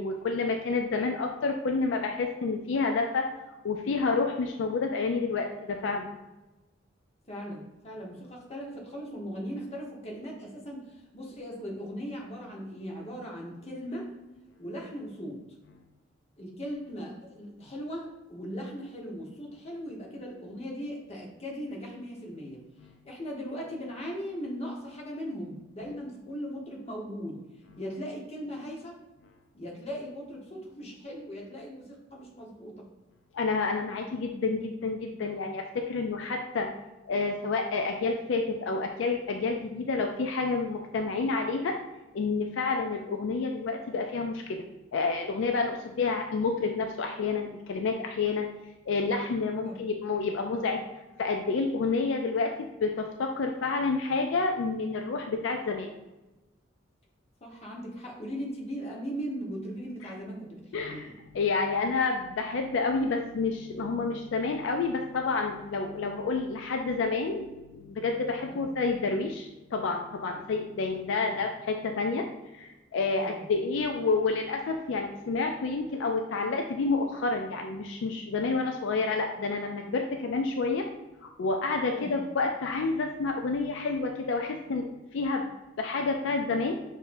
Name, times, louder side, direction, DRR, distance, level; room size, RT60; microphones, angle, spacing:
voice 1, 0.0-3.2 3.6-6.1 33.3-36.7 37.1-41.7 42.1-44.6 44.9-48.5 48.9-50.8 51.2-52.5 52.8-55.9 60.7-61.1 61.3-72.2 72.5-80.9 81.2-84.9 85.1-85.5 85.8-86.8, left 4 dB, 70° left, 3 dB, 0.4 m, -29 dB
voice 2, 7.3-14.1 14.6-15.4 16.4-22.6 23.0-27.4 27.8-29.0 29.5-32.9 49.6-49.8 57.4-61.1 68.5-68.7 70.3-70.4 71.3-71.5 73.2-73.4 81.9-82.2, equal, 35° left, -2 dB, 1.0 m, -39 dB
6.4 x 2.7 x 2.5 m, 1.1 s
head